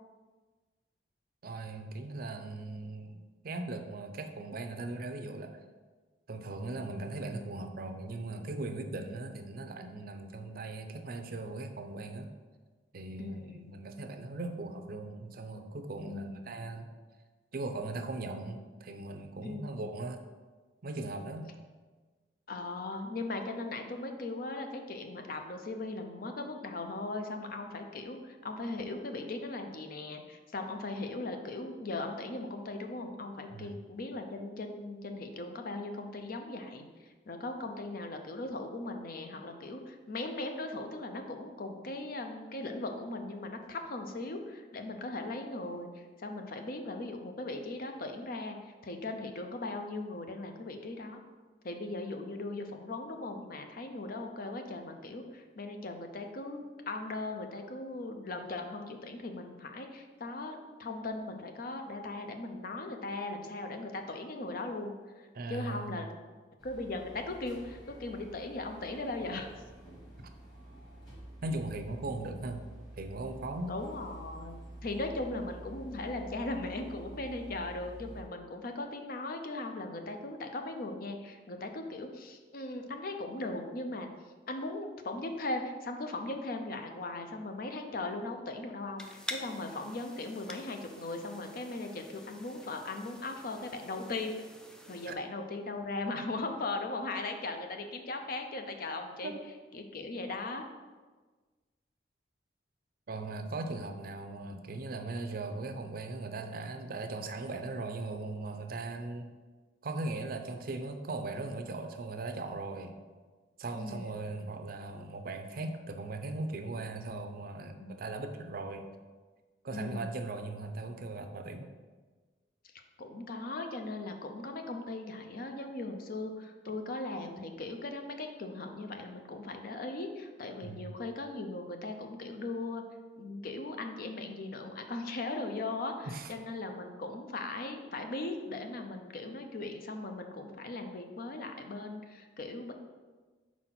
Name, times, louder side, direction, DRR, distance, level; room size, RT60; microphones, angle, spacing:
voice 1, 1.4-5.6 6.3-12.3 12.9-16.9 17.5-20.2 20.8-21.5 33.5-33.8 65.3-66.0 71.4-72.6 72.9-73.8 95.1-95.2 99.2-99.4 103.1-109.3 109.8-113.0 113.6-118.9 119.6-121.7 130.6-130.9 136.1-136.3, right 2 dB, 55° right, 7 dB, 0.5 m, -39 dB
voice 2, 13.2-13.7 16.1-16.5 19.4-19.8 22.5-51.2 51.6-66.1 66.6-69.5 73.7-84.1 84.5-94.3 94.9-99.3 99.7-100.7 113.8-114.2 117.8-118.0 119.7-120.1 122.7-132.8 133.2-142.7, left 2 dB, 55° left, 5 dB, 0.6 m, -39 dB
sound 1, 66.6-78.2, right 1 dB, 25° left, 1.5 m, -49 dB
sound 2, 89.0-95.1, left 1 dB, 5° left, 0.4 m, -47 dB
4.8 x 4.1 x 5.8 m, 1.3 s
head